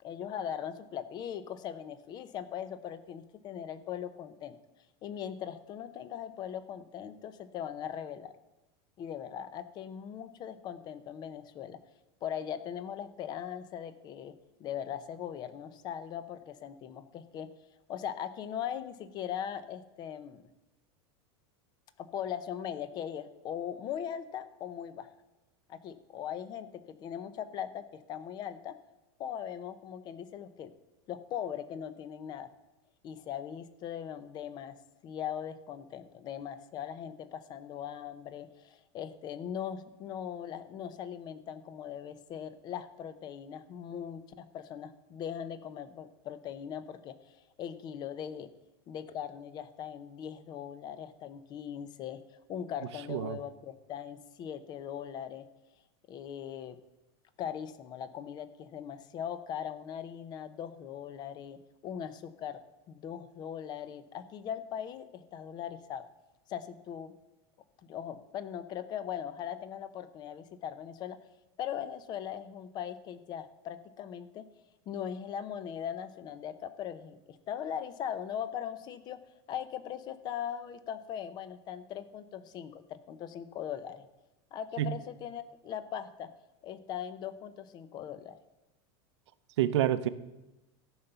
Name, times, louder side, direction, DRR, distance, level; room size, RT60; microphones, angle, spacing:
voice 1, 0.0-4.6 5.0-8.4 9.0-11.8 12.2-14.3 14.6-17.5 17.9-20.4 22.0-25.1 25.7-28.8 29.2-30.7 31.1-32.5 33.0-34.8 35.0-48.5 48.9-52.2 52.5-55.5 56.1-56.8 57.4-62.6 62.9-66.1 66.5-67.1 67.9-71.2 71.6-74.5 74.9-79.2 79.5-84.1 84.5-86.3 86.6-88.4, left 9 dB, 30° left, 14 dB, 0.7 m, -40 dB
voice 2, 89.6-90.1, right 12 dB, 85° right, 14 dB, 0.7 m, -27 dB
14.0 x 5.6 x 6.8 m, 1.0 s
supercardioid pair, 155°, 14 cm